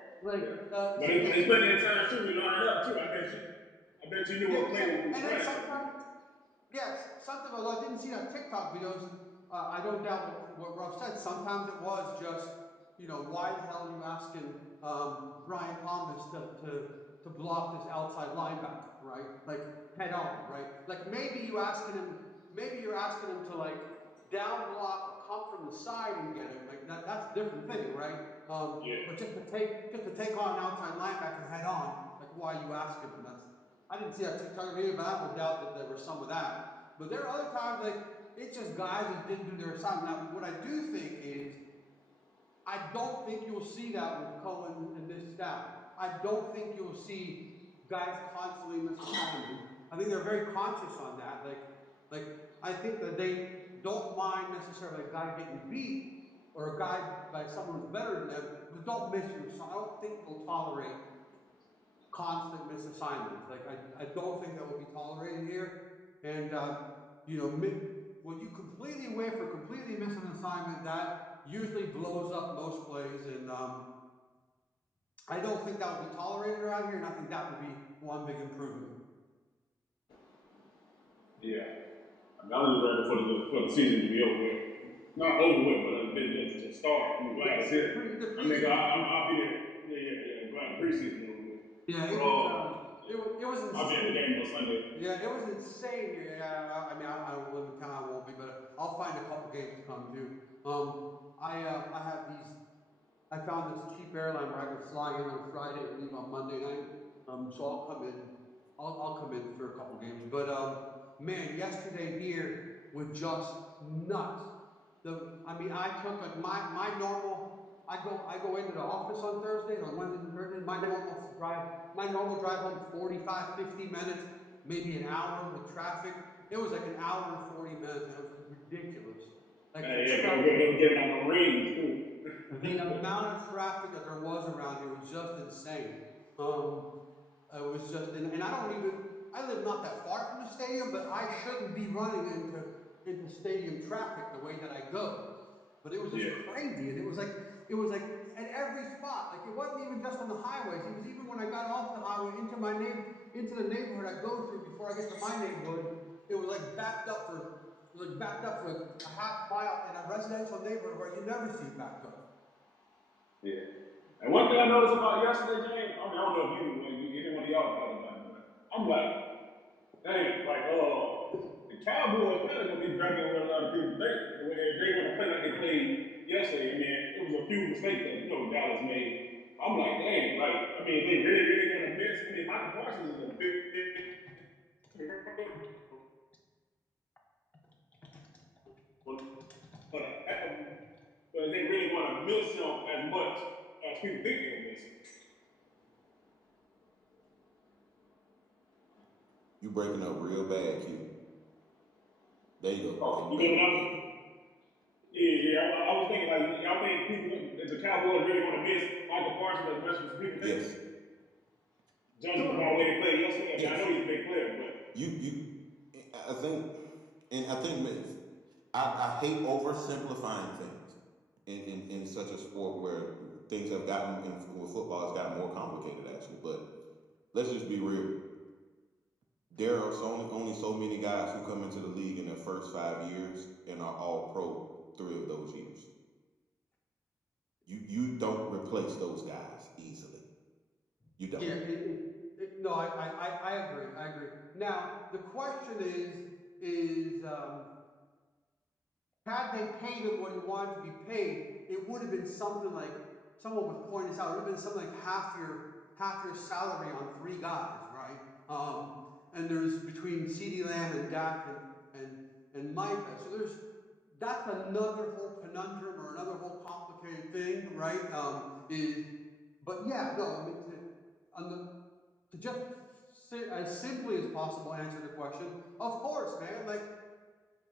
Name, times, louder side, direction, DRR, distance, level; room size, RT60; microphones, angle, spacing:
voice 1, 0.2-1.4 4.5-5.9 6.7-9.1 9.5-12.5 13.0-14.5 14.8-16.8 17.2-19.7 20.0-22.2 22.5-23.8 24.3-28.2 28.5-31.9 32.3-33.3 33.9-36.5 37.0-38.0 38.4-41.6 42.7-45.6 46.0-47.3 47.9-49.6 49.9-51.6 52.1-52.3 52.6-53.4 53.8-56.0 56.5-61.0 62.1-65.7 66.2-66.8 67.3-67.8 68.2-71.1 71.4-73.8 75.3-77.8 78.0-78.9 87.4-89.1 90.8-90.9 91.9-92.7 93.1-94.2 94.9-100.3 100.6-100.9 101.4-102.5 103.3-106.9 107.3-108.3 108.8-110.8 111.2-112.5 112.9-113.5 113.8-114.5 115.0-117.4 117.9-121.6 121.9-124.2 124.6-126.2 126.5-129.3 129.7-130.6 132.5-135.9 136.4-136.8 137.5-139.0 139.3-142.7 143.1-145.2 145.8-148.1 148.3-153.0 153.3-155.9 156.3-157.5 157.9-162.1 171.3-171.5 175.5-175.6 184.3-184.4 188.0-188.2 189.7-189.8 212.4-212.6 241.4-242.0 242.4-246.2 246.6-247.6 249.3-251.4 251.7-252.9 253.4-255.6 256.0-258.2 258.5-258.9 259.3-261.6 261.9-262.2 262.5-263.5 264.1-268.4 268.7-269.0 269.6-270.8 271.3-271.7 272.3-272.6 273.1-276.8, left 1 dB, 20° left, -1 dB, 0.5 m, -38 dB
voice 2, 1.0-3.4 4.0-5.8 28.8-29.0 49.0-49.3 81.4-81.7 82.4-84.6 85.2-87.9 88.4-89.6 89.8-91.6 92.1-92.5 93.0-93.1 93.7-94.8 129.8-131.9 132.2-132.3 146.1-146.3 163.4-163.7 164.2-168.4 168.7-169.1 170.0-171.1 171.9-175.9 176.3-179.1 179.6-184.0 184.9-185.5 189.1-189.2 189.9-190.7 191.3-193.3 193.8-194.8 195.0-195.1 203.0-203.7 205.1-208.8 209.1-210.5 212.2-214.7, left 1 dB, 90° left, -3 dB, 0.3 m, -31 dB
voice 3, 199.6-201.0 202.6-203.9 210.4-210.7 213.6-213.7 214.9-215.4 215.9-217.0 217.3-218.1 218.7-220.8 221.5-226.6 227.3-228.1 229.5-234.6 235.0-235.7 237.7-240.2 241.2-241.4, right 3 dB, 80° right, 2 dB, 0.4 m, -36 dB
4.3 x 2.6 x 2.3 m, 1.4 s
cardioid pair, 55°, 7 cm